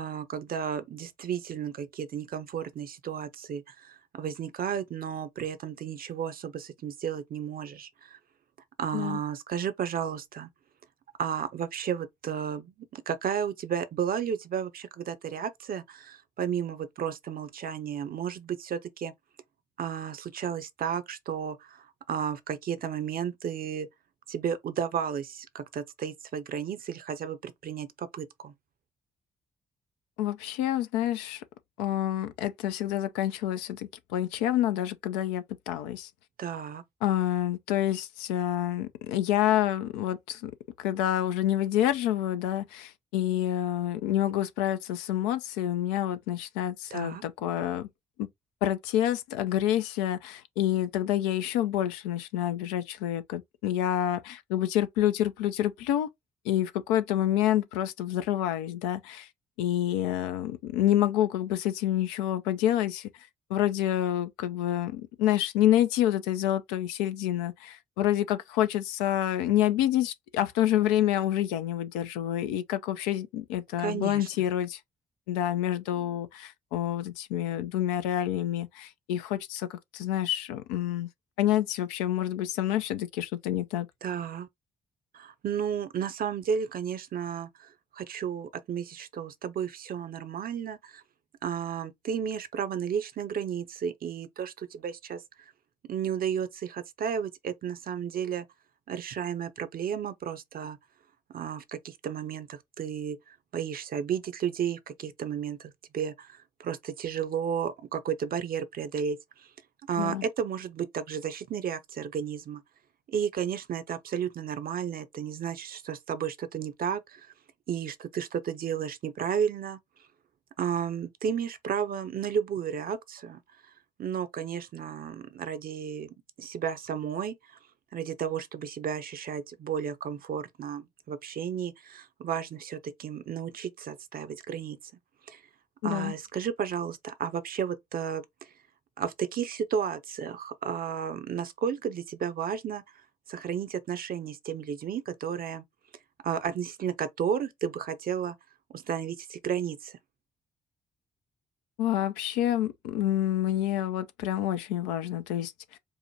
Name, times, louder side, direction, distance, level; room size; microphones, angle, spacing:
voice 1, 0.0-8.2 8.8-10.5 11.2-19.1 19.8-23.9 24.3-28.5 36.4-36.8 46.9-47.2 73.8-74.3 84.0-84.5 85.1-91.0 91.4-95.2 95.9-98.5 98.9-100.8 101.3-109.5 109.9-112.6 113.1-117.3 117.7-119.8 120.6-123.4 124.0-127.3 127.9-134.8 135.3-135.4 135.8-138.2 139.0-142.8 143.3-145.6 146.2-148.3 148.7-150.0, right 8 dB, 50° right, 0.6 m, -33 dB
voice 2, 30.2-31.4 31.8-36.1 37.0-40.5 40.8-47.9 48.2-48.3 48.6-56.1 56.4-59.3 59.6-63.1 63.5-74.8 75.3-81.1 81.4-83.9 110.0-110.2 135.8-136.1 151.8-155.5, left 12 dB, 75° left, 0.5 m, -28 dB
4.7 x 2.1 x 2.7 m
figure-of-eight pair, 40°, 20 cm